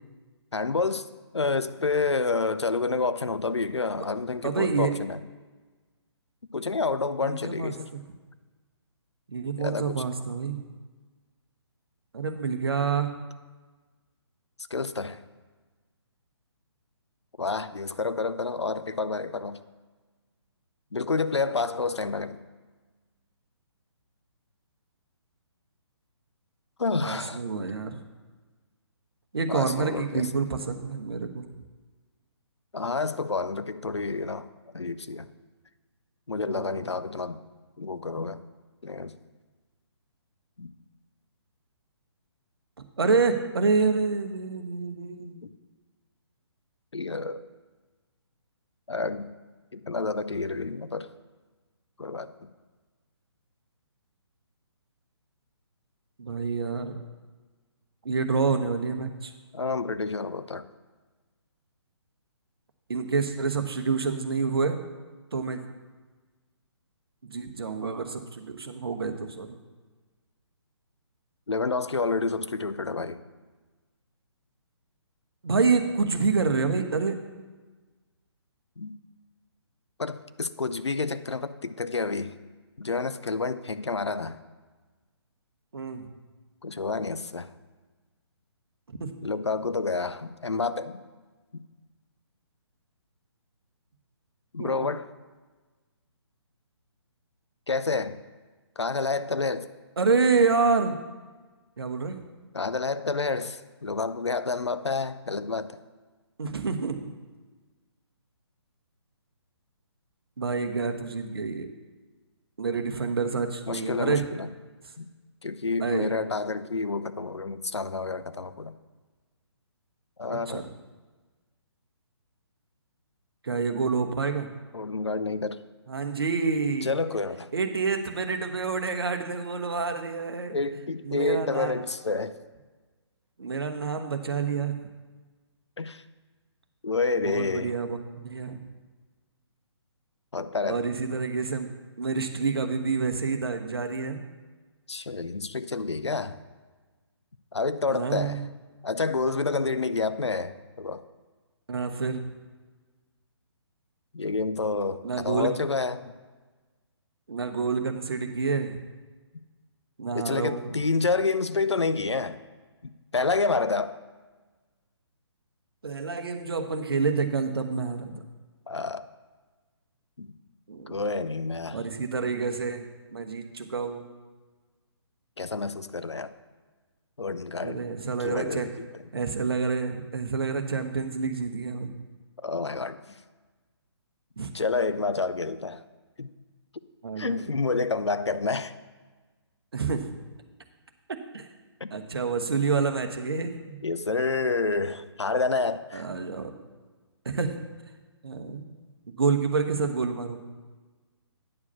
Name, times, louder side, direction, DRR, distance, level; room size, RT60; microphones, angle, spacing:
voice 1, 0.5-1.1 1.3-5.2 6.5-7.9 9.6-10.0 14.7-15.2 17.4-19.6 20.9-22.4 26.8-27.4 29.5-30.3 32.7-34.5 34.7-35.3 36.3-37.4 37.8-38.4 38.8-39.1 40.6-40.7 45.4-45.5 46.9-47.4 48.9-49.3 49.7-51.1 52.0-52.5 59.5-60.6 71.5-73.2 78.8-78.9 80.0-82.3 82.8-84.4 86.6-87.5 89.2-91.0 94.5-95.1 97.7-98.2 98.8-99.7 102.5-105.8 113.7-114.5 115.0-115.1 115.4-118.7 120.2-120.7 124.7-125.6 126.8-127.5 130.5-132.4 135.8-136.0 136.8-137.7 140.3-140.8 144.9-146.4 147.5-148.4 148.8-151.0 154.1-156.1 160.1-162.4 163.1-163.9 168.1-168.2 168.7-169.1 170.2-170.3 170.9-171.8 175.4-176.3 177.2-177.8 178.2-178.9 182.4-183.0 184.5-185.8 186.2-186.3 187.2-188.7 191.8-191.9 193.8-196.1, left 4 dB, 75° left, 13 dB, 0.6 m, -29 dB
voice 2, 4.4-4.9 7.2-7.7 9.3-10.6 12.1-13.1 27.0-28.0 29.3-31.5 36.4-36.9 43.0-45.4 56.2-57.0 58.0-59.3 62.9-64.8 65.3-65.7 67.2-69.6 75.4-77.2 85.7-86.0 89.0-89.1 94.6-94.7 100.0-100.9 101.8-102.2 106.4-107.0 110.4-111.7 112.6-114.2 115.8-116.1 120.3-120.7 123.4-124.5 125.9-126.9 127.5-130.6 131.1-131.7 133.4-134.7 137.2-138.6 140.7-144.2 147.9-148.5 151.7-152.3 155.0-155.5 157.3-158.8 160.0-160.6 165.8-168.1 170.7-171.0 171.7-174.0 177.6-178.7 179.1-181.9 184.4-184.5 187.0-187.6 189.7-190.1 191.1-191.5 191.9-193.8 195.9-196.5 197.2-197.6 198.2-198.7 199.2-200.4, right 4 dB, 60° right, 7 dB, 1.0 m, -28 dB
9.7 x 4.8 x 6.8 m, 1.3 s
figure-of-eight pair, 135°, 15 cm